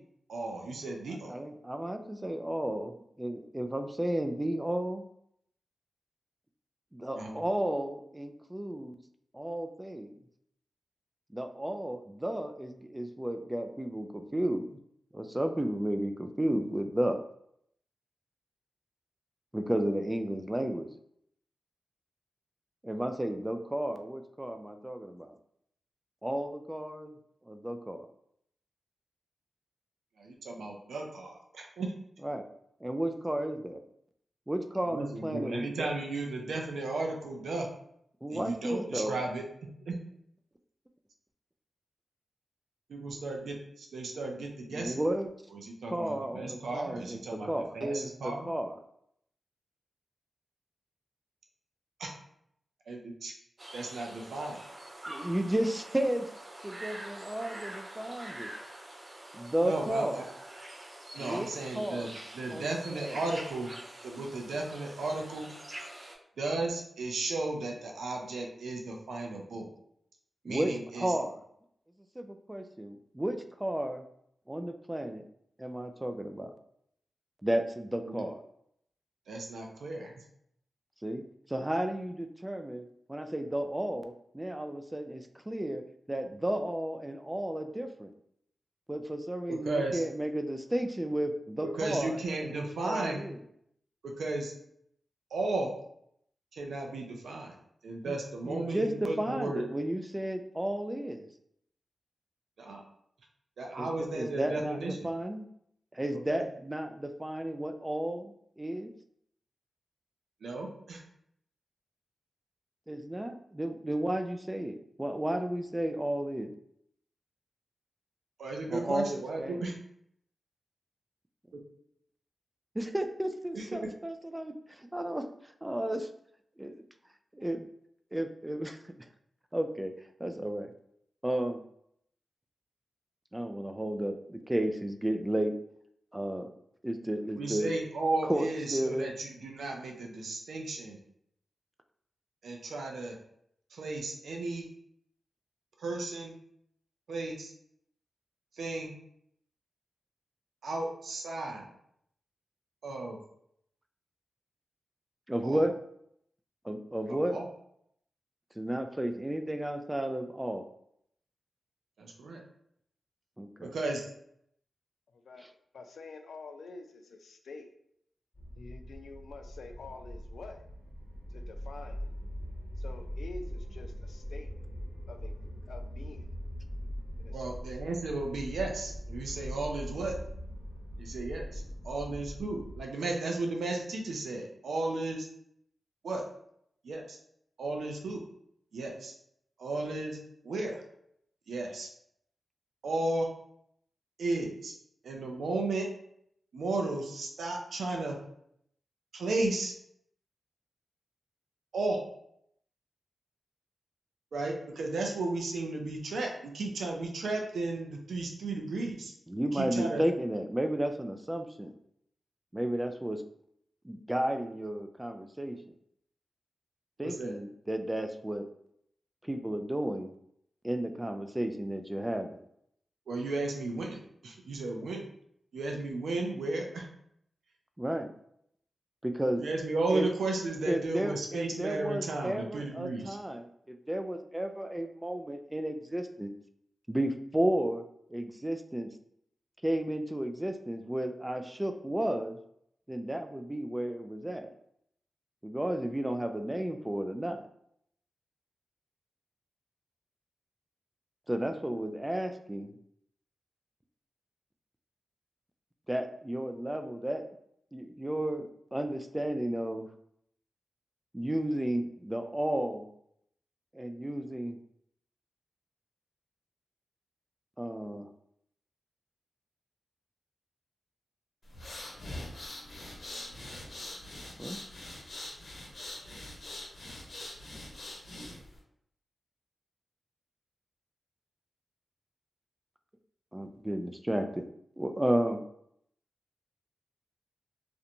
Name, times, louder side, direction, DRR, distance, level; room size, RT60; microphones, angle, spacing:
voice 1, 0.3-1.3 7.1-7.4 30.2-31.9 34.9-37.7 38.3-39.4 39.8-39.9 42.9-45.0 45.5-48.5 52.0-52.1 52.9-53.3 53.7-54.6 59.6-60.2 61.1-63.7 64.0-65.5 66.4-69.7 70.4-71.1 79.3-80.1 89.5-90.0 91.8-93.2 94.2-94.5 95.3-95.7 96.5-97.5 97.8-99.6 102.6-102.8 103.6-105.0 106.3-106.4 110.4-111.0 118.4-119.7 123.5-123.7 137.3-141.0 142.4-143.2 143.7-144.7 145.8-146.3 147.1-147.5 148.6-148.9 150.6-151.7 152.8-153.2 155.4-155.6 157.1-157.5 162.0-162.4 163.6-164.1 177.3-180.1 181.0-185.3 186.0-186.2 186.8-187.2 187.6-188.2 188.7-189.1 189.6-190.2 190.4-190.8 191.5-191.9 192.8-193.3 194.2-194.7 195.0-195.9 196.5-198.2 199.1-199.7 201.7-202.0 204.3-209.1 209.5-210.0 217.0-217.3 223.1-225.1 225.5-226.9 229.4-233.2, right 2 dB, 85° right, 1 dB, 0.5 m, -34 dB
voice 2, 1.1-2.9 3.2-5.0 6.9-9.0 9.3-10.1 11.3-14.8 15.1-17.2 19.5-20.9 22.8-25.3 26.2-27.1 27.5-28.1 32.2-32.5 32.8-33.8 34.5-35.9 38.2-39.2 44.7-45.3 45.9-48.8 55.1-56.3 56.6-58.5 59.3-60.2 61.2-61.5 61.7-62.1 62.5-63.2 70.5-71.4 72.2-74.0 74.5-75.2 75.6-76.6 77.4-78.4 81.0-85.8 86.1-88.1 88.9-93.4 98.0-98.2 98.4-101.3 103.8-105.5 105.9-108.9 112.9-116.5 118.7-119.7 122.8-124.5 124.9-125.2 125.6-126.1 126.6-126.7 127.3-127.7 128.1-128.8 129.5-129.9 130.2-130.7 131.2-131.6 133.3-135.5 136.1-136.5 136.8-137.7 138.2-139.1 155.3-155.8 156.6-157.4 158.6-160.6 163.4-163.7 209.3-211.7 212.5-213.2 213.8-215.6 217.0-218.5 219.2-220.1 220.6-222.4 227.8-228.1 229.0-229.4 229.9-230.1 230.7-236.3 236.9-237.8 238.1-238.9 239.6-242.4 242.9-244.5 245.4-247.5 251.3-252.7 255.9-257.2 257.7-259.9 261.1-262.9 263.7-264.6 267.6-268.1 274.4-274.6 283.3-284.5 284.8-285.4, right 1 dB, 15° right, 7 dB, 0.3 m, -33 dB
sound 1, 53.6-66.1, right 1 dB, 45° right, 0.7 m, -46 dB
voice 3, 165.1-165.5 165.7-167.7 168.6-170.6 171.3-172.0 172.8-174.5 175.0-175.3 175.6-176.2 177.2-177.8 178.4-178.7, left 3 dB, 80° left, 5 dB, 0.3 m, -47 dB
sound 2, 168.3-182.8, equal, 5° left, 1.2 m, -41 dB
sound 3, 271.4-278.6, left 1 dB, 55° left, 0.9 m, -43 dB
2.5 x 2.1 x 2.9 m, 0.72 s
cardioid pair, 55°, 0 cm